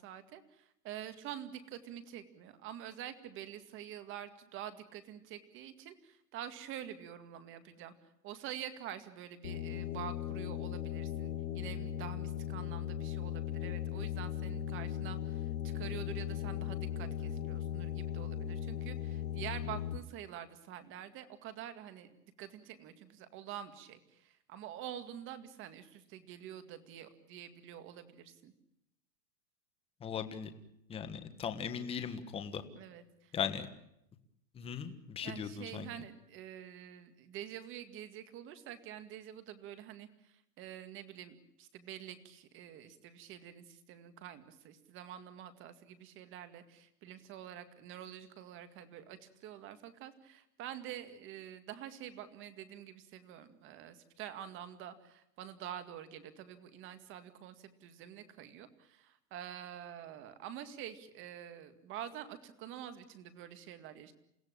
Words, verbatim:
saati. Eee, şu an dikkatimi çekmiyor ama özellikle belli sayılar daha dikkatini çektiği için daha şöyle bir yorumlama yapacağım. O sayıya karşı böyle bir e, bağ kuruyor olabilirsin. Yine mi- daha mistik anlamda bir şey olabilir. Evet, o yüzden senin karşına çıkarıyordur ya da sen daha dikkat kesiliyorsundur gibi de olabilir. Çünkü diğer baktığın sayılarda, saatlerde o kadar hani dikkatini çekmiyor. Çünkü sen- olağan bir şey. Ama o olduğunda bir saniye üst üste geliyor da diye diyebiliyor olabilirsin. Olabilir. Yani tam emin değilim bu konuda. Evet. Yani hı hı, bir şey Yani diyordun şey sanki. hani eee dejavuya gelecek olursak, yani dejavu da böyle hani eee, ne bileyim işte bellek, eee, işte bir şeylerin sisteminin kayması, işte zamanlama hatası gibi şeylerle bilimsel olarak, nörolojik olarak hani böyle açıklıyorlar. Fakat ben de eee, daha şey bakmayı dediğim gibi seviyorum. Eee spiritüel anlamda bana daha doğru geliyor. Tabii bu inançsal bir konsept düzlemine kayıyor. Eee, ama şey eee, bazen açıklanamaz biçimde böyle şeyler yaşanıyor.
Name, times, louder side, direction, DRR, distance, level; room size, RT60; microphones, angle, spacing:
voice 1, 0.0-7.9 8.2-28.5 32.7-33.3 35.2-64.1, right 10 dB, 25° right, 10 dB, 2.1 m, -47 dB
sound 1, 9.4-20.0, left 10 dB, 85° left, 2.1 m, -38 dB
voice 2, 30.0-30.5 30.9-32.6 33.3-33.7 34.6-35.9, left 7 dB, 10° left, 7 dB, 1.5 m, -38 dB
29.5 x 16.0 x 8.8 m, 0.81 s
hypercardioid pair, 160°, 49 cm